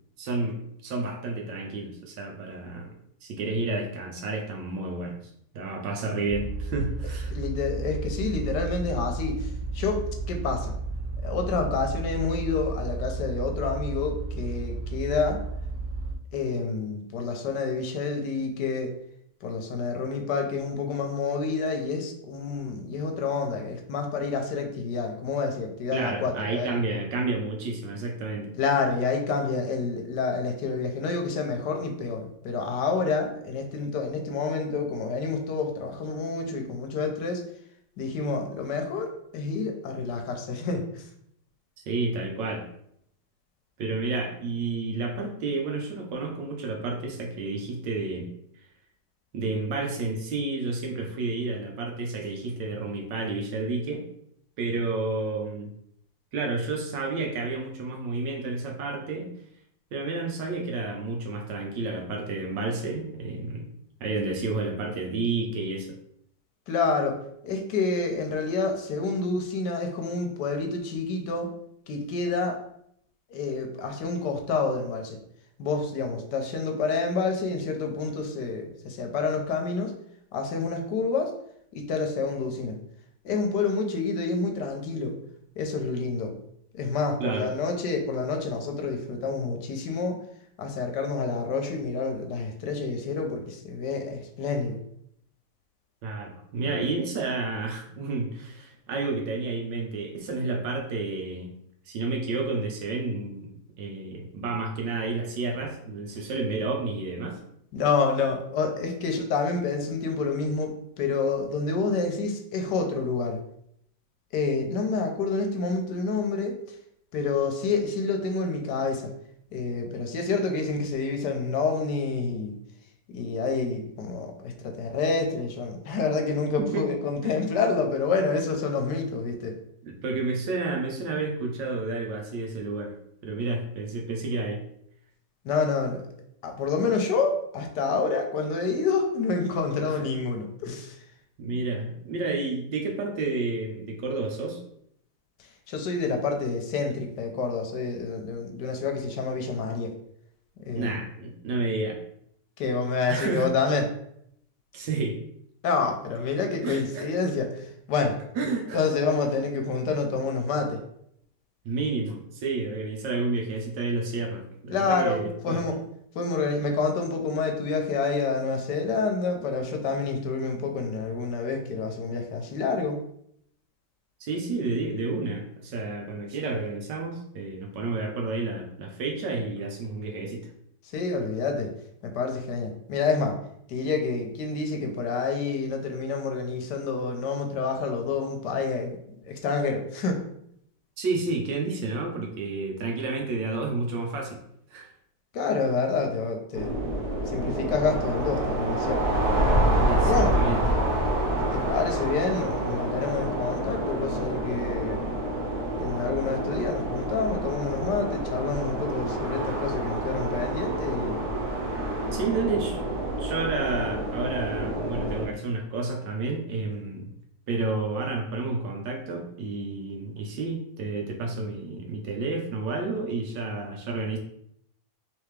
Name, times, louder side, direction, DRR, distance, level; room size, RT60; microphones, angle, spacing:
voice 1, 0.2-2.9 3.2-5.2 5.5-7.3 25.9-28.5 41.9-42.6 43.8-48.3 49.3-54.0 54.6-55.7 56.3-59.3 59.9-63.7 64.0-65.9 87.2-87.5 96.0-101.5 101.9-107.4 126.6-126.9 127.2-127.4 129.8-132.9 133.2-134.7 139.8-139.9 141.4-144.6 150.7-152.0 153.1-153.5 154.7-155.2 156.6-157.1 158.3-158.8 161.6-165.7 174.2-180.5 191.0-194.4 194.7-194.9 199.9-200.9 212.1-212.8 213.2-217.1 217.5-224.2, right 3 dB, 80° right, 2 dB, 1.5 m, -30 dB
sound 1, 6.3-16.2, right 3 dB, 60° right, 0.9 m, -33 dB
voice 2, 7.3-10.7 11.2-15.4 16.3-18.9 19.4-26.8 28.6-37.4 38.0-41.1 66.7-71.5 71.9-72.6 73.3-75.2 75.6-79.9 80.3-81.3 81.7-82.8 83.2-85.2 85.6-86.3 86.7-90.2 90.6-94.8 107.7-113.4 114.3-116.6 117.1-119.1 119.5-122.6 123.1-129.5 135.4-136.0 136.4-141.0 145.7-149.9 150.6-151.0 152.6-153.8 155.6-158.2 158.7-160.8 164.7-165.8 166.1-173.0 180.9-181.7 182.0-183.4 183.7-190.2 195.3-196.8 197.3-199.1 200.0-200.3 201.4-205.0 205.8-211.2 212.0-212.3, left 4 dB, 75° left, 4 dB, 1.2 m, -28 dB
sound 2, 196.5-215.3, right 1 dB, 45° right, 1.4 m, -27 dB
3.5 x 3.4 x 3.2 m, 0.71 s
omnidirectional pair, 1.9 m